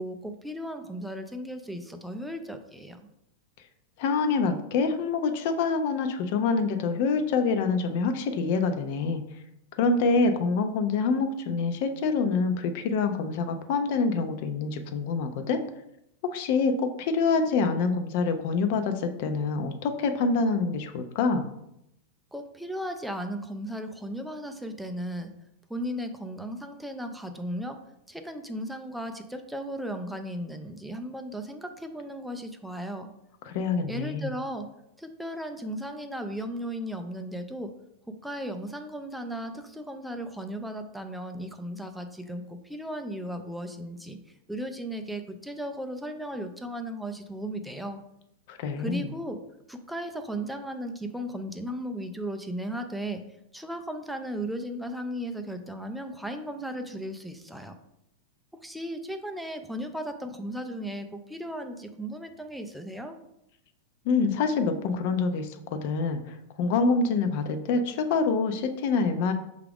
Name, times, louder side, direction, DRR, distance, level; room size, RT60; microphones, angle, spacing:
voice 1, 0.0-3.0 22.3-25.3 25.7-27.8 28.1-33.1 33.9-34.7 35.0-37.7 38.1-44.2 44.5-48.0 48.8-49.4 49.7-53.2 53.5-57.8 58.6-63.2, equal, ahead, 6 dB, 0.4 m, -36 dB
voice 2, 4.0-9.2 9.8-15.6 16.2-21.5 33.4-34.3 48.5-49.1 64.0-69.3, left 4 dB, 55° left, 7 dB, 0.5 m, -26 dB
5.8 x 2.4 x 3.4 m, 0.81 s
supercardioid pair, 150°, 0 cm